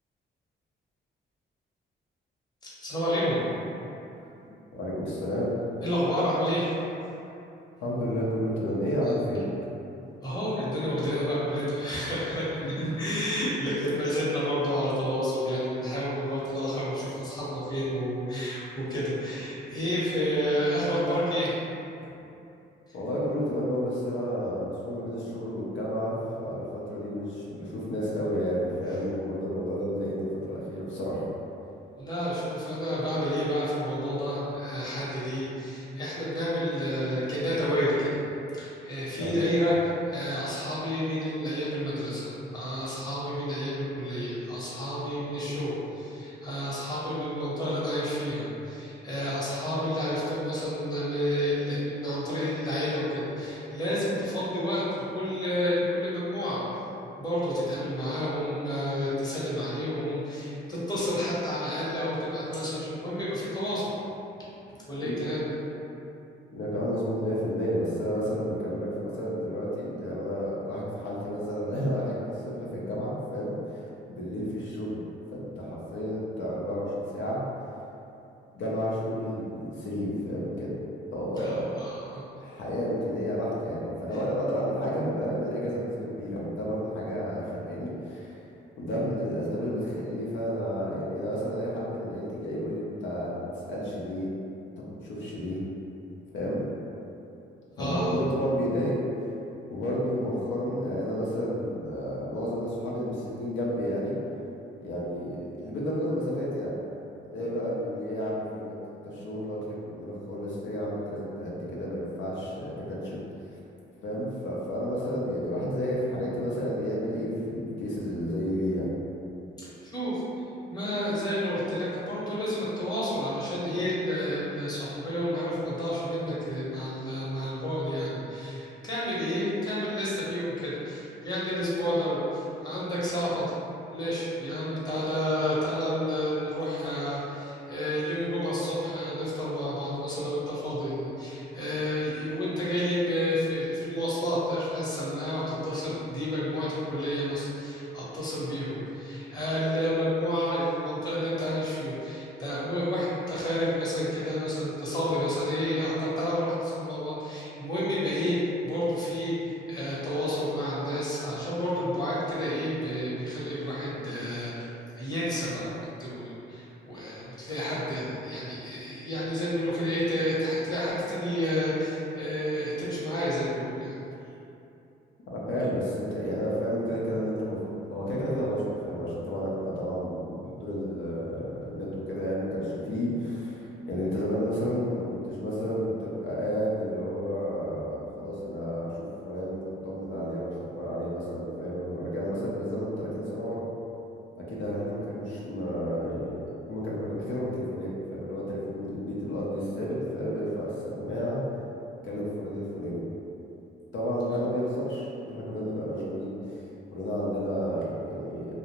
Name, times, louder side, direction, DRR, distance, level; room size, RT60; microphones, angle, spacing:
voice 1, 2.8-3.4 5.8-6.7 9.0-9.1 10.2-21.6 32.0-38.2 38.5-56.6 57.2-63.9 64.9-65.4 81.4-82.2 97.8-98.2 119.6-120.2 120.7-133.5 133.9-158.4 158.6-164.7 164.9-173.9, equal, 20° left, -9 dB, 0.8 m, -30 dB
voice 2, 4.7-5.5 7.8-9.4 12.6-12.7 13.4-13.5 22.9-31.3 39.2-39.3 65.0-65.2 66.5-75.0 75.3-77.4 78.6-80.7 81.1-81.7 82.4-88.4 88.8-94.3 94.8-95.6 96.3-96.6 97.8-99.0 99.7-104.1 104.8-106.7 107.3-108.7 109.0-113.2 114.0-118.9 175.3-188.9 189.2-193.6 194.4-196.4 196.7-201.4 202.0-203.0 203.9-206.6 206.9-208.5, equal, 85° left, -6 dB, 0.5 m, -31 dB
2.5 x 2.0 x 2.9 m, 2.8 s
cardioid pair, 100°, 19 cm